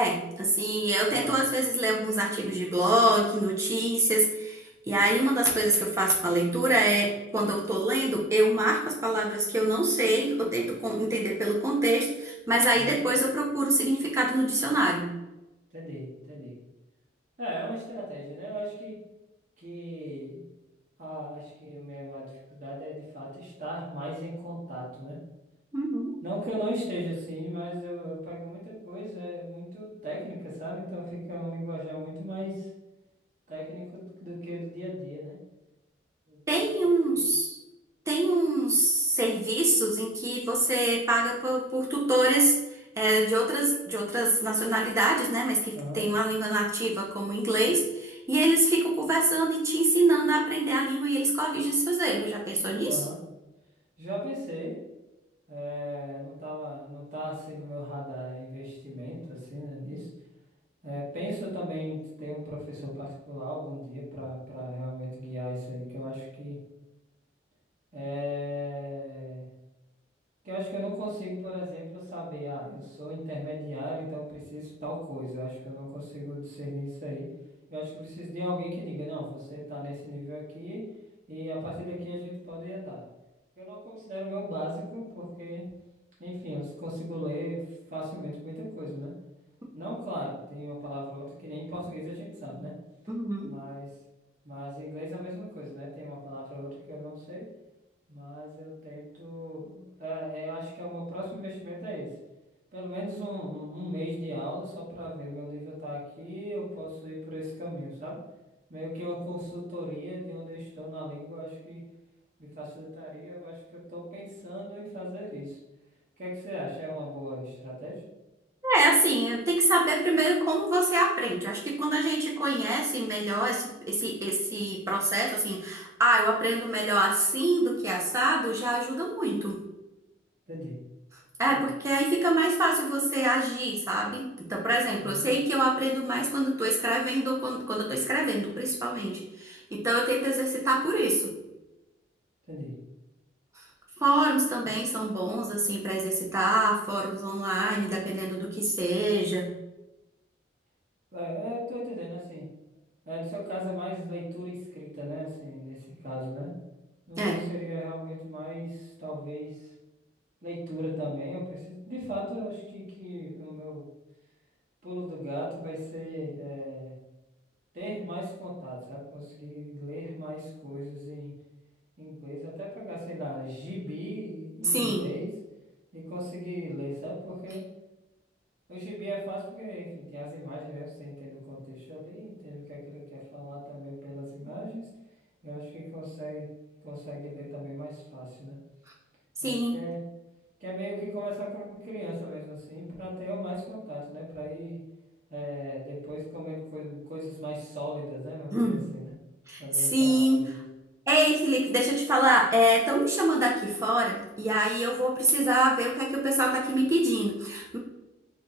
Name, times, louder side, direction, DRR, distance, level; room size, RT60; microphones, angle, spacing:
voice 1, 0.0-15.1 25.7-26.1 36.5-37.6 38.1-42.5 43.0-53.0 93.1-93.5 118.6-129.6 131.4-141.3 144.0-149.5 157.2-157.4 174.6-175.0 189.4-189.8 198.5-198.8 199.5-200.4 201.1-207.8, right 1 dB, 15° right, -1 dB, 0.5 m, -25 dB
voice 2, 15.7-16.5 17.4-19.0 19.6-20.4 21.0-25.2 26.2-32.7 33.5-35.4 36.3-37.3 45.7-46.1 52.8-53.2 54.0-54.8 55.5-60.1 60.8-66.6 67.9-69.4 70.4-77.3 77.7-80.8 81.3-83.0 83.6-85.6 86.2-87.6 87.9-89.1 89.7-92.7 93.4-93.9 94.4-97.4 98.1-102.1 102.7-108.2 108.7-111.8 112.4-115.6 116.2-118.0 130.5-130.8 131.5-131.7 135.0-135.3 142.5-142.7 144.6-144.7 151.1-152.5 153.1-156.5 157.1-159.7 160.4-163.9 164.8-166.9 167.7-171.3 172.0-175.3 175.9-177.6 178.7-184.9 185.4-186.5 186.8-188.6 189.4-190.0 190.6-194.8 195.3-199.1 199.6-200.6, equal, 45° right, -5 dB, 0.9 m, -37 dB
2.8 x 2.7 x 3.7 m, 0.98 s
head